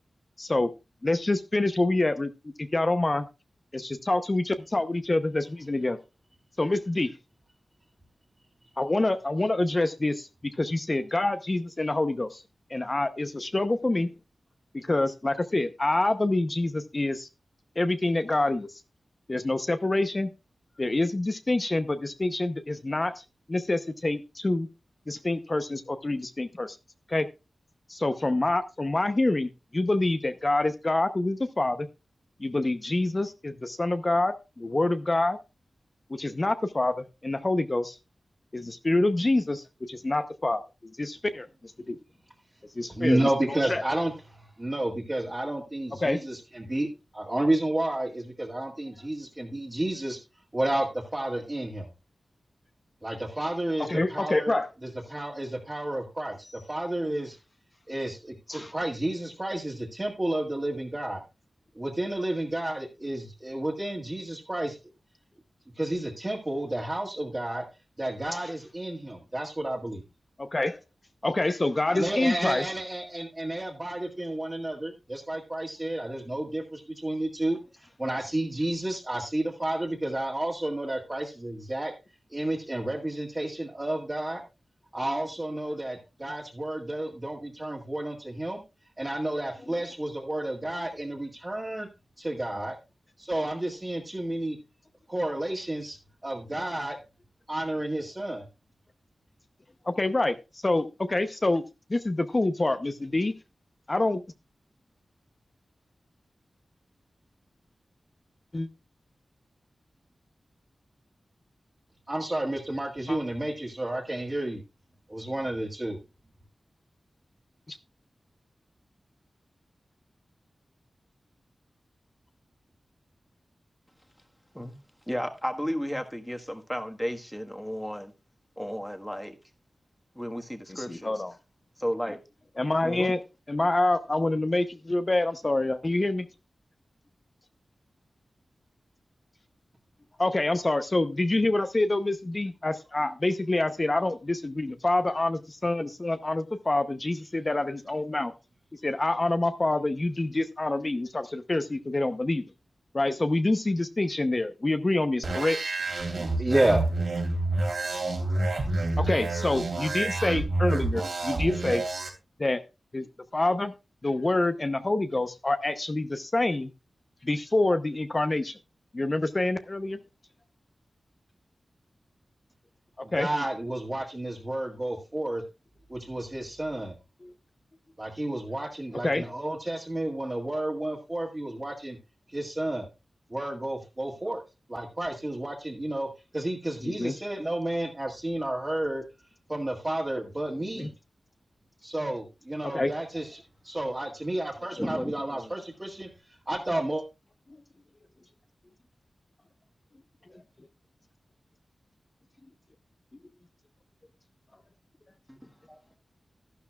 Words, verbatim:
So let's just finish where we at. If y'all don't mind, let's just talk to each other, talk with each other. Let's reason together. So, Mister D, I wanna I wanna address this because you said God, Jesus, and the Holy Ghost, and I it's a struggle for me because, like I said, I believe Jesus is everything that God is. There's no separation. There is a distinction, but distinction is not necessitate two distinct persons or three distinct persons. Okay. So from my from my hearing, you believe that God is God, who is the Father. You believe Jesus is the Son of God, the Word of God, which is not the Father, and the Holy Ghost is the Spirit of Jesus, which is not the Father. Is this fair, Mister D? Is this fair? No, because I don't. No, because I don't think okay. Jesus can be. The only reason why is because I don't think Jesus can be Jesus without the Father in him. Like the Father is okay, the power. Okay, right. Is the power is the power of Christ. The Father is. Is Christ, Jesus Christ is the temple of the living God. Within the living God is within Jesus Christ, because he's a temple, the house of God, that God is in him. That's what I believe. Okay. Okay, so God is and, in and, Christ. And, and, and, and they abide in one another. Just like Christ said, there's no difference between the two. When I see Jesus, I see the Father, because I also know that Christ is the exact image and representation of God. I also know that God's word don't, don't return void unto him. And I know that flesh was the word of God and the return to God. So I'm just seeing too many correlations of God honoring his son. Okay, right. So, okay, so this is the cool part, Mister D. I don't... I'm sorry, Mister Marcus, you in the Matrix, sir. I can't hear you. It was one of the two. Yeah, I believe we have to get some foundation on, on like, when we see the scriptures. Hold on. So, like, am I in? Am I out? I went in the Matrix real bad. I'm sorry. Can you hear me? Okay, I'm sorry. So did you hear what I said, though, Mister D? I, I, basically, I said I don't disagree. The Father honors the Son. The Son honors the Father. Jesus said that out of his own mouth. He said, I honor my Father. You do dishonor me. We talk to the Pharisees because they don't believe it. Right? So we do see distinction there. We agree on this, correct? Yeah. Okay, so you did say earlier, you did say that the Father, the Word, and the Holy Ghost are actually the same before the incarnation. You remember saying that earlier? Okay. God was watching this word go forth, which was his son. Like he was watching, like okay. in the Old Testament, when the word went forth, he was watching his son word go go forth. Like Christ, he was watching, you know, because he because mm-hmm. Jesus said, no man have seen or heard from the Father but me. So, you know, okay. that's just so I, to me, at first when I, when I was first a Christian, I thought more.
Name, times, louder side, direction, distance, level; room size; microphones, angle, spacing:
voice 1, 0.4-0.7 1.0-3.3 3.7-6.0 6.6-7.1 8.8-12.4 12.7-14.1 14.7-17.3 17.8-18.8 19.3-20.3 20.8-23.2 23.5-24.7 25.1-26.8 27.1-27.3 27.9-31.9 32.4-35.4 36.1-38.0 38.5-41.5 41.9-42.0 42.8-43.8 46.0-46.2 53.8-54.7 58.5-58.7 70.4-70.8 71.2-72.7 99.9-101.6 101.9-103.3 103.9-104.2 108.5-108.7 113.1-113.2 130.7-131.3 132.6-133.2 133.5-136.3 140.2-148.3 148.8-152.4 152.9-155.6 159.0-161.8 162.4-162.6 162.9-163.7 164.0-166.7 167.2-168.5 168.9-170.0 173.0-173.3 177.2-177.3 179.0-179.2 186.8-187.1 190.8-190.9 192.7-192.9, left 2 dB, 30° left, 0.7 m, -27 dB
voice 2, 42.9-46.9 47.1-50.2 50.5-51.9 53.0-54.5 54.8-57.4 57.9-61.2 61.8-64.8 65.8-67.6 68.0-70.0 71.9-77.6 78.0-81.9 82.3-84.4 84.9-88.6 89.0-91.9 92.2-92.8 93.2-94.6 95.1-96.0 96.2-97.0 97.5-98.5 112.1-114.6 115.1-116.0 156.2-156.9 157.1-157.2 173.0-175.4 175.9-176.9 178.0-182.0 182.3-182.9 183.3-184.4 184.7-189.0 189.5-190.9 191.8-196.1 196.5-197.0, right 1 dB, 25° right, 1.9 m, -31 dB
voice 3, 125.1-128.1 128.6-129.3 130.1-131.1 131.8-132.2 132.8-133.1 194.7-195.5 205.3-205.8, equal, 5° left, 1.4 m, -33 dB
sound 1, 155.2-162.1, right 2 dB, 75° right, 3.3 m, -28 dB
12.5 x 11.5 x 2.3 m
wide cardioid pair, 90°, 0 cm